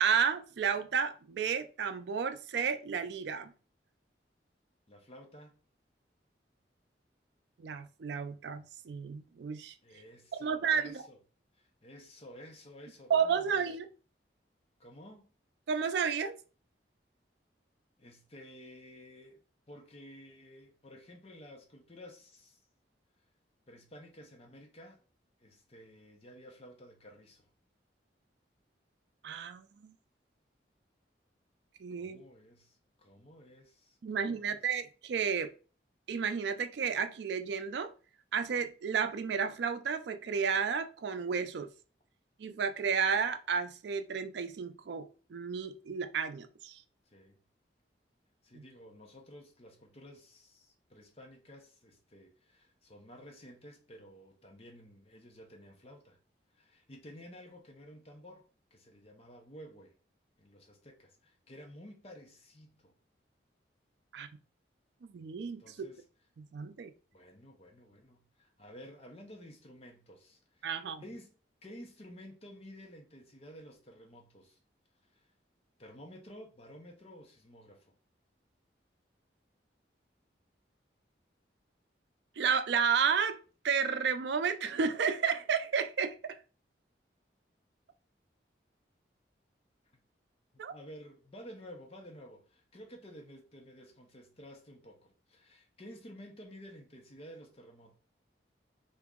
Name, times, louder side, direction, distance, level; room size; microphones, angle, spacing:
voice 1, 0.0-3.5 7.6-9.7 10.4-11.0 13.1-13.9 15.7-16.3 29.2-29.9 31.8-32.2 34.0-35.5 36.1-37.9 38.3-41.7 42.4-46.8 48.5-48.6 64.1-64.3 65.0-65.7 66.4-66.9 70.6-71.0 82.4-83.4 83.6-86.4 90.6-90.7, right 6 dB, 70° right, 0.4 m, -32 dB
voice 2, 4.9-5.5 9.8-11.2 11.5-13.8 14.8-15.3 18.0-19.4 19.7-22.6 23.7-25.0 25.4-27.5 32.0-34.6 47.1-47.4 48.4-56.2 56.5-58.4 58.7-59.9 60.4-62.9 65.6-66.0 67.1-71.3 71.6-74.6 75.1-75.2 75.8-77.9 90.5-97.9, equal, 35° left, 0.7 m, -52 dB
2.9 x 2.6 x 3.6 m
head